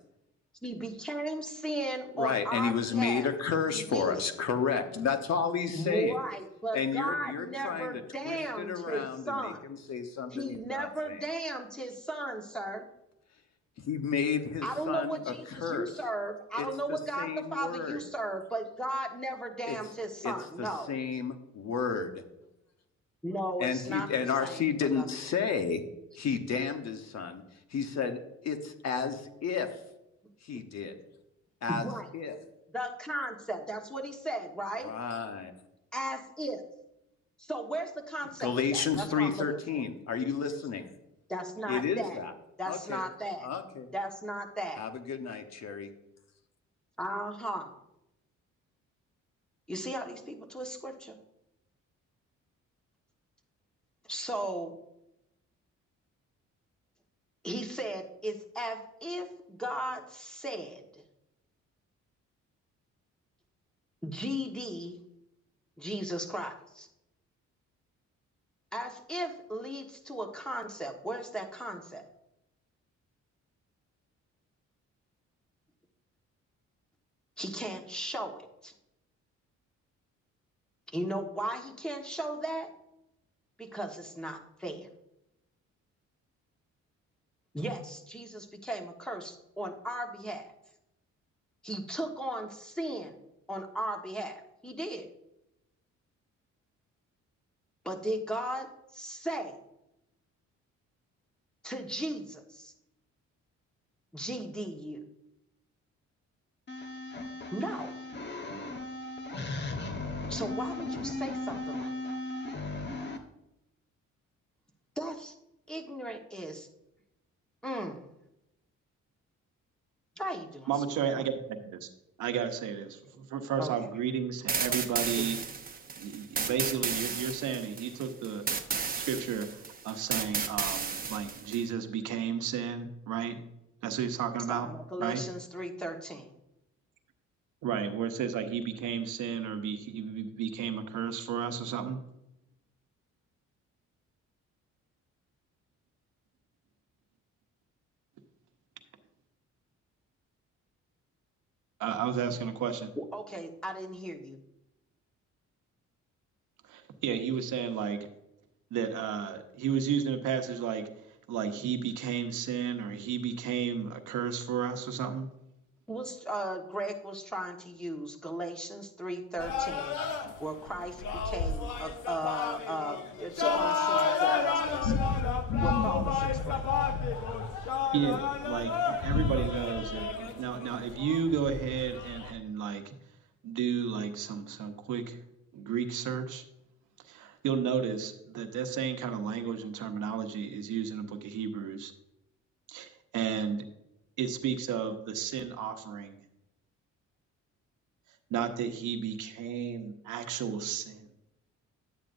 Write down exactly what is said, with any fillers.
He became sin on right, and he was made a curse for us. Correct. That's all he's saying. Right, but and God you're, you're never trying to damned twist it around his son. To make him say something. He never damned his son, sir. He made his I don't son know what Jesus curse. You serve. I it's don't know what God the Father word. You serve, but God never damned it's, his son. It's the no. same word. No, and it's he, not. And R C didn't say he damned his son. He said it's as if he did. As right. if. The concept. That's what he said, right? Right. As if. So where's the concept? Galatians three thirteen. Are you listening? That's not it that. Is that. That's okay. not that. Okay. That's not that. Have a good night, Cherry. Uh-huh. You see how these people twist scripture? So he said, it's as if God said, G D, Jesus Christ. As if leads to a concept. Where's that concept? He can't show it. You know why he can't show that? Because it's not there. Yes, Jesus became a curse on our behalf. He took on sin on our behalf. He did. But did God say to Jesus, G D U? No. So why would you say something like that? That's ignorant is, mm. How you doing? Mama Cherry, I gotta say this. I gotta say this. First okay. off, greetings to everybody. Basically, you're, you're saying that you took the scripture of saying, um, like, Jesus became sin, right? That's what he's talking about, Galatians right? three thirteen. Right, where it says like he became sin or be, he became a curse for us or something. Uh, I was asking a question. Okay, I didn't hear you. Yeah, you were saying like that uh, he was using a passage like like he became sin or he became a curse for us or something. Was uh, Greg was trying to use Galatians three thirteen, where Christ became a uh, uh, it's yeah, like everybody knows that. Now, now, if you go ahead and, and like do like some some quick Greek search, you'll notice that that same kind of language and terminology is used in the book of Hebrews, and it speaks of the sin offering, not that he became actual sin.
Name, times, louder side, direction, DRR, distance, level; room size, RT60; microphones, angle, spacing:
voice 1, 0.6-3.3 3.7-4.2 5.7-9.7 10.3-12.9 14.6-20.9 23.2-24.1 24.4-25.1 31.7-32.1 32.7-34.9 35.9-36.6 37.4-39.8 41.3-42.2 42.6-43.5 43.9-44.8 47.0-47.7 49.7-51.2 54.1-54.7 57.4-61.0 64.0-65.0 65.8-66.9 68.7-72.0 77.4-78.7 80.9-82.7 83.6-84.9 87.5-90.5 91.6-93.2 93.5-95.1 97.8-99.6 101.6-102.7 104.1-105.0 107.5-107.9 110.3-112.2 115.0-115.3 115.7-116.7 117.6-118.0 120.2-121.3 123.6-123.9 125.2-125.3 134.5-136.3 152.9-154.4 165.9-175.2 175.6-176.7, right 1 dB, 5° left, 3 dB, 1.4 m, -36 dB
voice 2, 2.1-6.1 6.7-11.2 13.8-15.9 16.6-18.0 19.6-19.8 20.2-22.2 23.6-25.8 26.1-27.4 27.7-29.7 30.4-31.0 31.6-32.4 34.8-35.5 38.4-40.9 41.7-42.3 42.7-43.0 43.4-43.9 44.8-45.9, left 6 dB, 60° left, 7 dB, 1.1 m, -32 dB
sound 1, 106.7-113.2, left 2 dB, 35° left, 1.2 m, -37 dB
voice 3, 120.7-121.3 121.6-121.9 122.2-125.4 126.0-128.5 129.0-129.5 129.8-133.4 133.8-134.7 135.0-135.2 137.6-142.0 151.8-152.9 156.7-158.0 158.7-160.8 161.3-165.3 177.9-182.9 183.4-185.2 185.5-186.4 187.1-191.9 192.7-193.6 194.2-196.2 198.3-201.1, right 8 dB, 85° right, 7 dB, 1.0 m, -33 dB
sound 2, 124.5-131.6, right 5 dB, 30° right, 0.9 m, -33 dB
sound 3, 169.4-182.3, left 5 dB, 80° left, 0.9 m, -30 dB
11.5 x 8.7 x 2.6 m, 0.86 s
cardioid pair, 90°, 30 cm